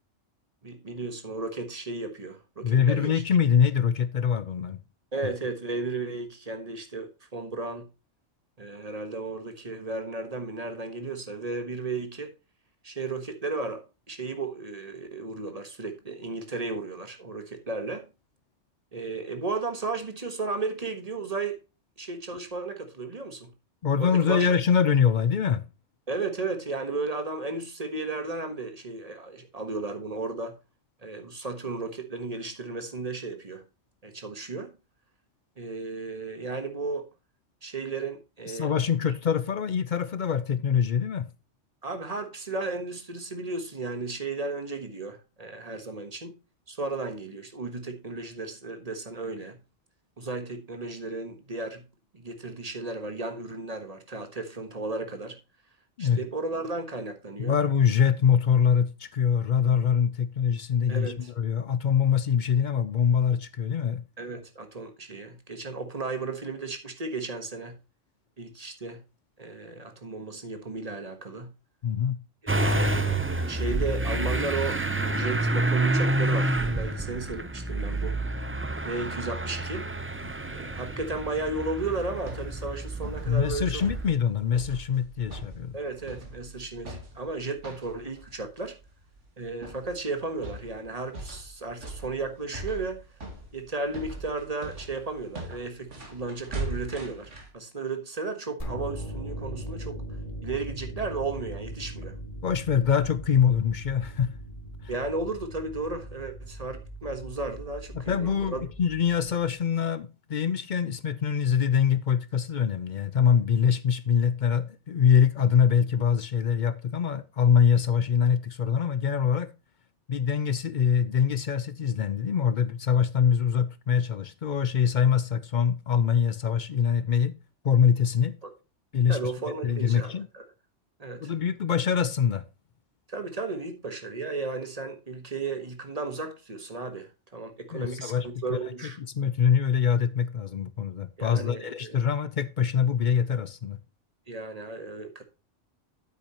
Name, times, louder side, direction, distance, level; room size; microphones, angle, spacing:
voice 1, 0.6-3.2 5.1-7.9 8.6-12.3 12.8-18.1 18.9-21.6 22.0-23.5 24.0-24.5 26.1-30.5 31.0-33.6 34.0-34.7 35.6-37.1 37.6-38.7 39.0-39.1 41.8-46.3 46.7-49.6 50.2-51.8 52.1-55.4 56.0-57.6 60.9-61.3 64.2-67.8 68.4-69.0 69.4-71.5 72.4-78.3 78.8-79.8 80.4-83.8 85.7-88.8 89.4-93.0 93.5-100.0 100.4-102.2 104.9-108.6 128.4-128.5 129.1-130.4 131.0-131.3 133.1-139.0 141.2-142.0 144.3-145.2, right 3 dB, 35° right, 1.4 m, -34 dB
voice 2, 2.6-4.8 23.8-25.6 38.5-41.3 56.0-56.2 57.4-64.0 71.8-72.2 83.2-85.8 102.4-104.3 107.9-119.5 120.1-127.3 127.6-128.4 128.9-129.2 129.6-130.3 131.2-132.5 137.7-138.7 139.1-143.8, left 7 dB, 55° left, 0.6 m, -24 dB
Motor vehicle (road) / Engine starting, 72.5-84.1, right 2 dB, 15° right, 0.5 m, -28 dB
sound 1, 81.9-97.5, right 2 dB, 75° right, 2.6 m, -41 dB
sound 2, 98.6-109.6, right 1 dB, 30° left, 2.4 m, -40 dB
9.2 x 8.2 x 3.0 m
omnidirectional pair, 1.2 m